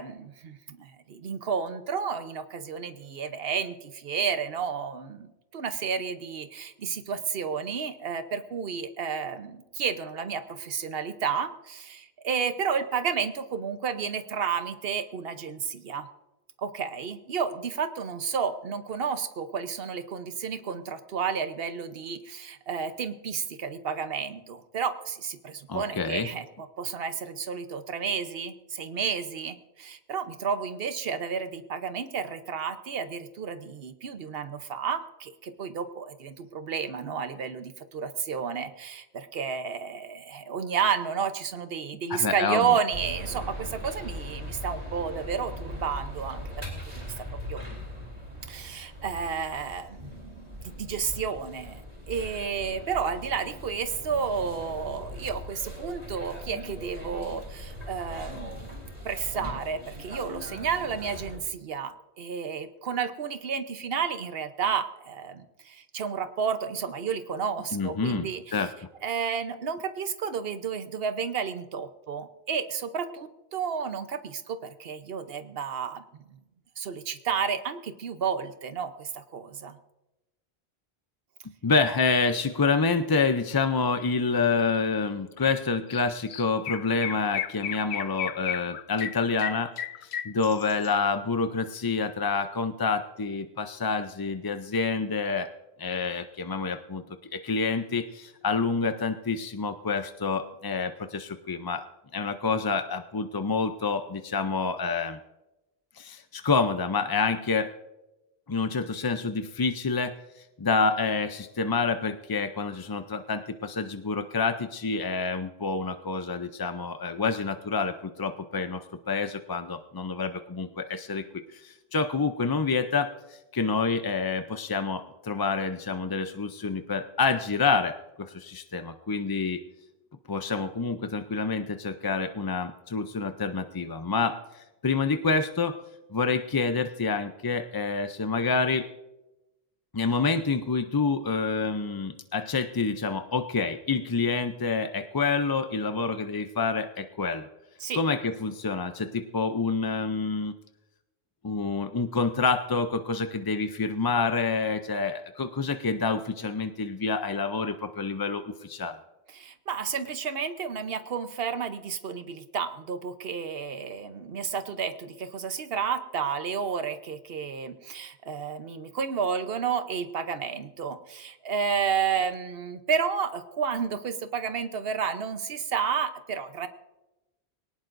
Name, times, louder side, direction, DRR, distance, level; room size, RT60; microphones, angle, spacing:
voice 1, 0.0-16.1 16.6-26.4 26.8-47.1 47.5-47.6 48.5-58.8 59.0-68.6 69.0-76.4 76.8-79.8 147.8-148.0 159.3-176.7, right 6 dB, 65° right, 10 dB, 1.1 m, -31 dB
voice 2, 25.7-26.3 42.1-42.7 67.7-68.7 81.6-89.7 90.0-95.5 95.8-97.0 97.3-101.8 102.1-105.2 106.0-107.7 108.5-110.2 110.6-129.6 130.3-135.7 136.1-138.9 139.9-147.5 147.9-150.5 151.4-159.0, left 4 dB, 30° left, 9 dB, 0.4 m, -28 dB
Sloane Square - Peter Jones Dept store, 42.9-61.4, equal, 40° right, 3.8 m, -40 dB
Chirp tweet, 85.9-86.0 86.3-90.9, left 9 dB, 85° left, 0.9 m, -34 dB
21.5 x 18.5 x 2.6 m, 1.0 s
omnidirectional pair, 1.1 m